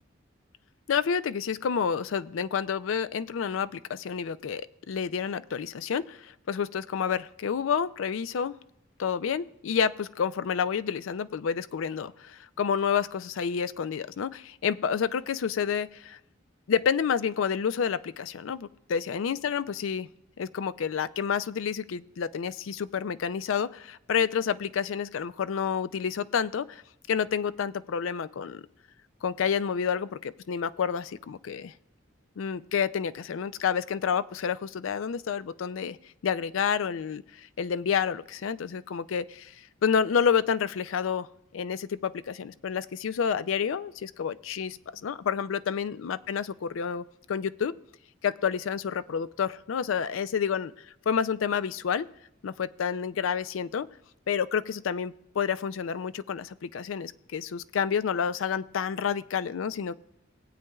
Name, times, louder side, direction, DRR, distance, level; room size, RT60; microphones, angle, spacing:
voice 1, 0.9-8.6 9.0-16.2 16.7-20.1 20.4-26.8 27.1-28.6 29.2-31.7 32.4-36.0 36.2-41.3 41.5-47.7 48.2-50.7 51.1-52.1 52.4-53.9 54.3-60.0, left 7 dB, 80° left, 15 dB, 0.4 m, -29 dB
17.5 x 8.5 x 2.3 m, 0.81 s
head